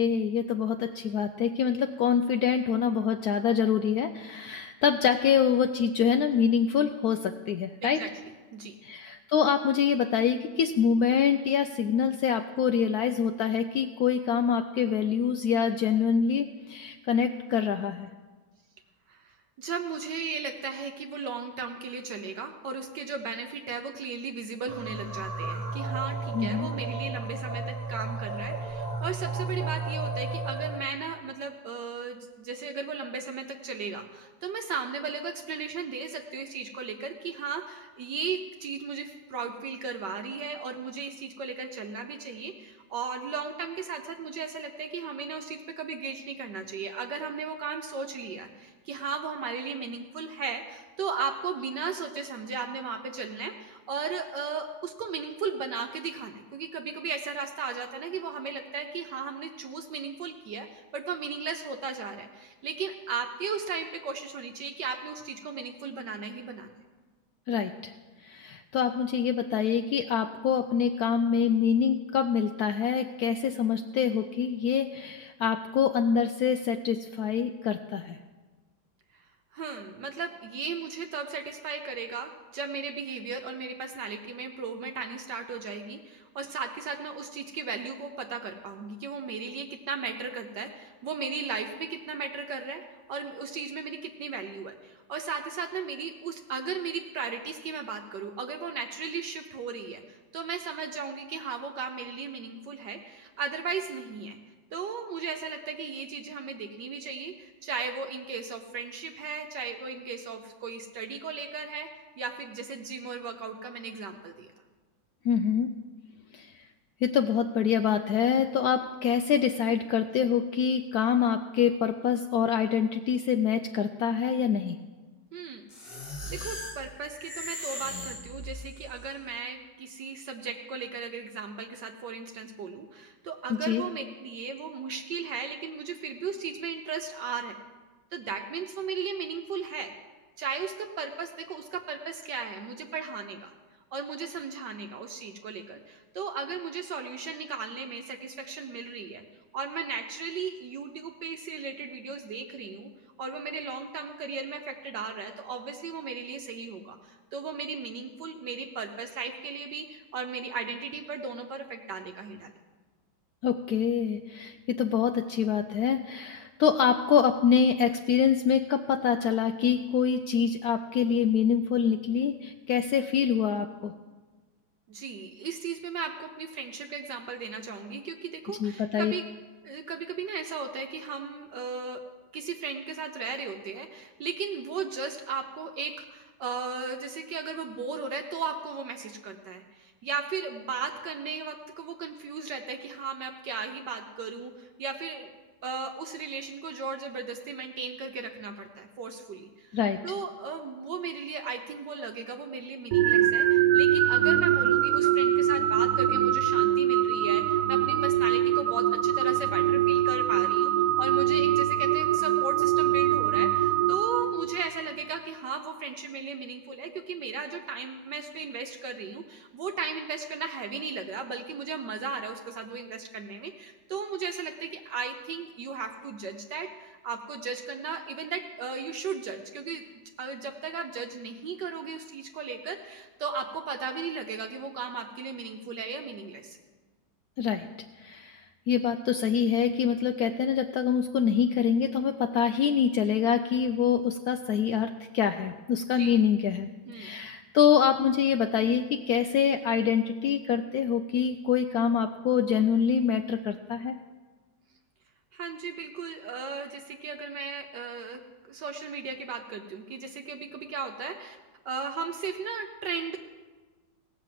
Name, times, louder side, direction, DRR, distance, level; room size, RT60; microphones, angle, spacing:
voice 1, 0.0-8.0 8.8-18.1 26.3-26.7 67.5-67.9 68.2-78.2 115.2-115.7 116.3-116.5 117.0-124.8 133.6-133.8 163.4-173.9 178.6-179.1 199.7-200.0 237.4-237.7 238.0-246.7 247.0-254.0, left 8 dB, 85° left, 7 dB, 0.8 m, -25 dB
voice 2, 19.1-66.7 79.1-79.2 79.5-92.8 93.1-104.4 104.7-111.9 112.2-114.5 125.3-137.6 138.1-139.9 140.4-143.5 143.9-149.2 149.5-152.9 153.2-162.5 174.9-179.2 179.6-182.0 182.3-195.3 195.6-229.8 230.2-236.6 245.8-246.2 246.9-247.1 255.3-258.2 258.5-261.4 261.6-263.2, right 5 dB, 65° right, 6 dB, 1.3 m, -36 dB
sound 1, 24.7-30.9, right 3 dB, 25° right, 0.9 m, -33 dB
sound 2, 125.7-129.0, left 1 dB, 20° left, 1.2 m, -38 dB
sound 3, 202.9-214.9, right 12 dB, 85° right, 1.4 m, -23 dB
17.0 x 6.5 x 7.5 m, 1.3 s
omnidirectional pair, 2.2 m